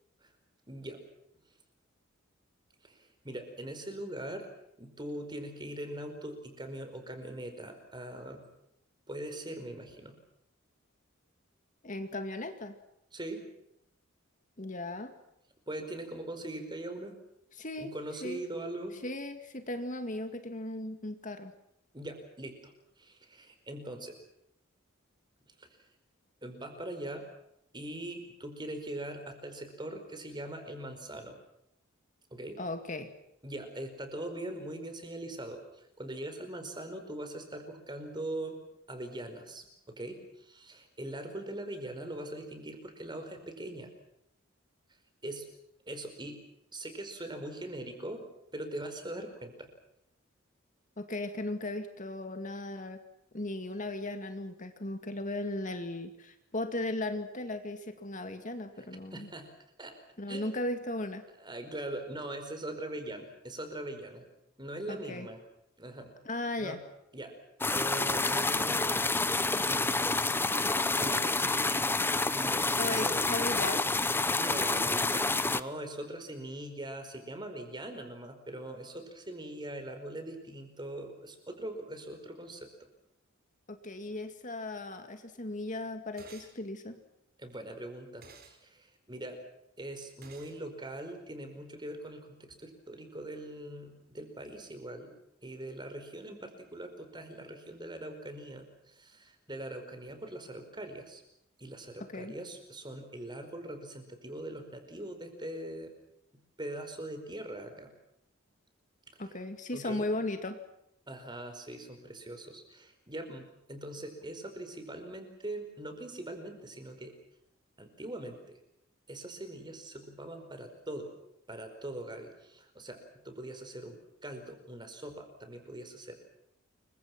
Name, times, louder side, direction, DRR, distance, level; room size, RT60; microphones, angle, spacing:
voice 1, 0.7-1.0 2.8-4.5 4.8-8.5 9.1-10.2 13.1-13.4 15.7-17.1 17.8-19.0 21.9-22.7 23.0-24.2 25.6-25.7 26.4-27.3 27.7-31.4 32.3-32.6 33.4-38.6 38.9-43.9 45.2-45.5 45.9-46.4 46.7-48.3 48.5-49.7 59.1-59.5 59.8-60.0 60.3-60.5 61.4-64.3 64.6-65.4 65.8-66.2 66.6-66.8 67.1-67.3 67.7-69.3 71.0-72.0 72.3-73.3 74.3-82.7 87.4-89.4 89.8-95.1 95.4-101.2 101.6-105.9 106.6-107.9 109.1-109.2 109.7-110.1 111.1-117.1 117.8-118.6 119.1-121.1 121.5-126.1, right 1 dB, 20° right, 7 dB, 4.9 m, -41 dB
voice 2, 11.8-12.8 14.6-15.1 17.6-17.9 18.2-18.4 19.0-21.5 32.6-33.1 51.0-53.0 53.3-59.3 60.2-61.2 64.9-65.3 66.3-66.8 72.8-73.8 83.7-87.0 102.1-102.3 109.2-110.6, left 2 dB, 40° left, 7 dB, 2.1 m, -36 dB
sound 1, 67.6-75.6, left 3 dB, 10° left, 0.8 m, -28 dB
Hit on table, 86.2-86.5 88.2-88.6 90.2-90.6, right 5 dB, 50° right, 5.0 m, -52 dB
29.0 x 24.0 x 6.1 m, 0.78 s
head